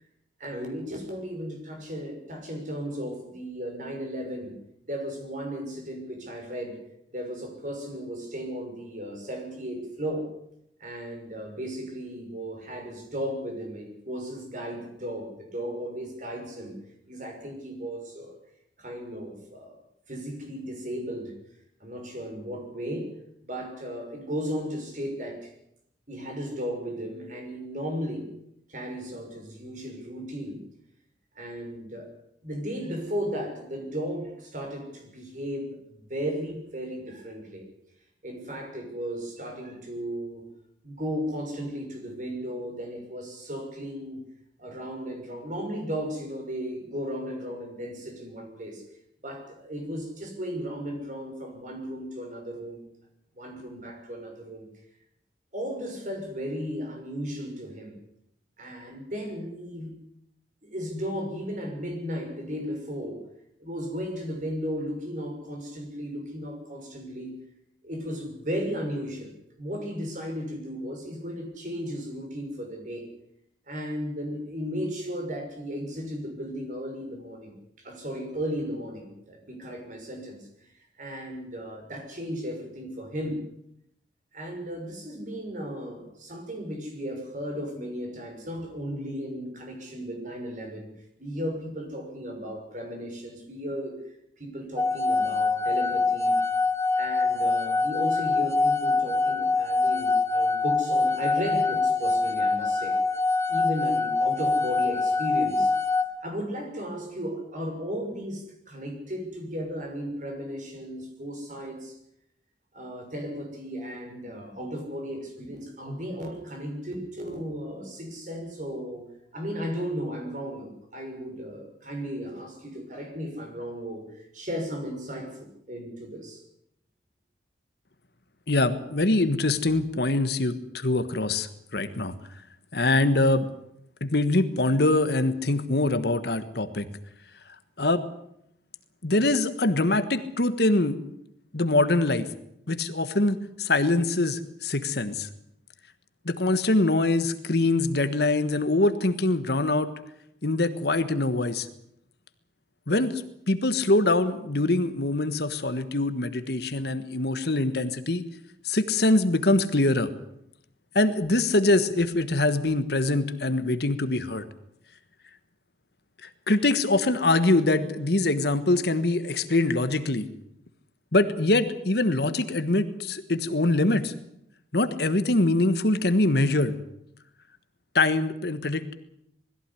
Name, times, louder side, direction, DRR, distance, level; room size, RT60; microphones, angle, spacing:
voice 1, 0.4-4.6 4.9-6.8 7.1-10.3 10.8-16.8 17.1-18.3 18.8-19.8 20.1-21.3 21.8-23.1 23.4-25.5 26.1-28.3 28.7-30.6 31.4-32.1 32.4-37.7 38.2-40.4 40.8-44.2 44.6-48.8 49.2-52.8 53.3-54.7 55.5-58.0 58.6-59.9 60.6-63.3 63.6-67.4 67.8-69.3 69.6-73.1 73.7-80.5 80.7-83.4 84.3-90.9 91.2-94.0 94.4-96.4 97.0-103.0 103.5-105.7 106.2-112.0 112.7-119.0 119.3-126.4, equal, 45° right, 3 dB, 6.2 m, -35 dB
sound 1, 94.8-106.0, left 3 dB, 15° left, 1.5 m, -24 dB
voice 2, 128.5-131.5 131.7-132.2 132.7-133.5 134.0-136.9 137.8-138.0 139.0-141.0 141.5-142.3 142.7-145.3 146.2-149.9 150.4-151.7 152.9-158.2 158.6-160.1 160.9-164.4 166.2-170.3 171.1-174.1 174.7-176.8 177.9-178.9, left 2 dB, 60° left, 11 dB, 1.5 m, -24 dB
21.0 x 15.0 x 9.9 m, 0.76 s
head